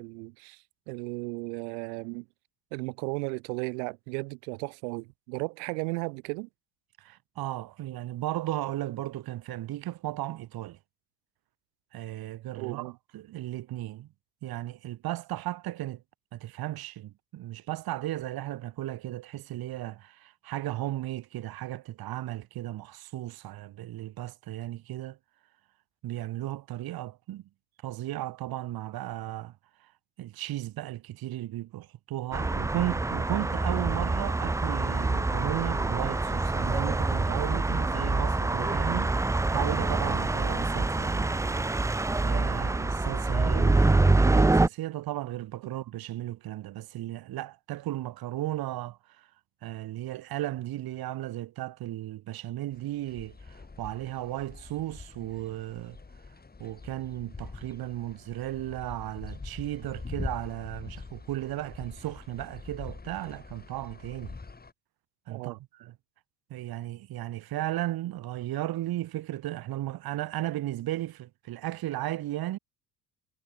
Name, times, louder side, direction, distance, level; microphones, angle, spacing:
voice 1, 0.0-2.2 2.7-6.5 12.6-12.9 65.3-65.6, right 35 dB, 75° right, 1.3 m, -35 dB
voice 2, 7.0-10.8 11.9-14.1 14.4-16.0 16.3-25.2 26.0-27.4 27.8-29.5 29.8-29.9 30.2-41.7 42.2-49.3 49.6-56.0 56.6-64.4 65.3-65.9 66.5-72.6, right 15 dB, 45° right, 1.3 m, -35 dB
sound 1, 32.3-44.7, right 2 dB, 5° right, 0.5 m, -26 dB
sound 2, 52.7-64.7, left 4 dB, 20° left, 5.1 m, -44 dB
hypercardioid pair, 75°, 49 cm